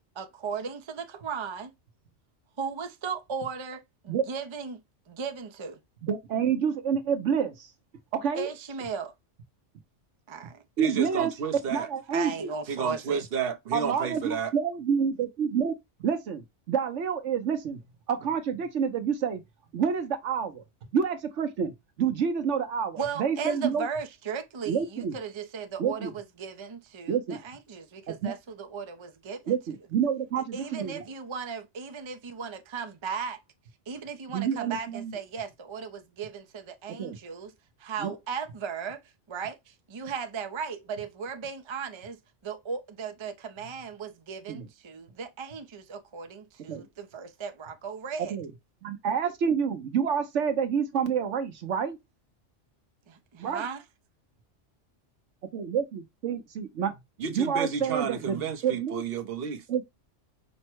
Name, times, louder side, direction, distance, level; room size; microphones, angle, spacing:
voice 1, 0.2-1.7 2.6-4.8 5.1-5.8 8.4-9.1 10.3-10.6 12.1-13.2 23.0-29.5 30.5-33.4 33.9-37.5 37.8-39.0 39.3-48.4 53.1-53.8, right 6 dB, 35° right, 0.5 m, -36 dB
voice 2, 6.0-7.7 8.1-8.5 10.8-11.3 11.7-12.5 13.7-15.7 16.0-17.8 18.1-19.4 19.7-20.6 20.9-21.7 22.0-23.9 24.7-25.2 25.8-26.1 27.1-27.4 28.1-28.3 29.5-31.0 34.3-35.1 37.0-37.2 38.0-38.1 44.5-44.7 46.7-46.9 48.3-48.5 48.8-52.0 53.4-53.6 55.5-56.9 57.3-59.0 59.7-59.9, right 7 dB, 80° right, 1.2 m, -28 dB
voice 3, 10.8-11.9 12.7-14.5 57.2-59.6, right 6 dB, 55° right, 1.0 m, -31 dB
5.4 x 2.1 x 4.4 m
omnidirectional pair, 1.2 m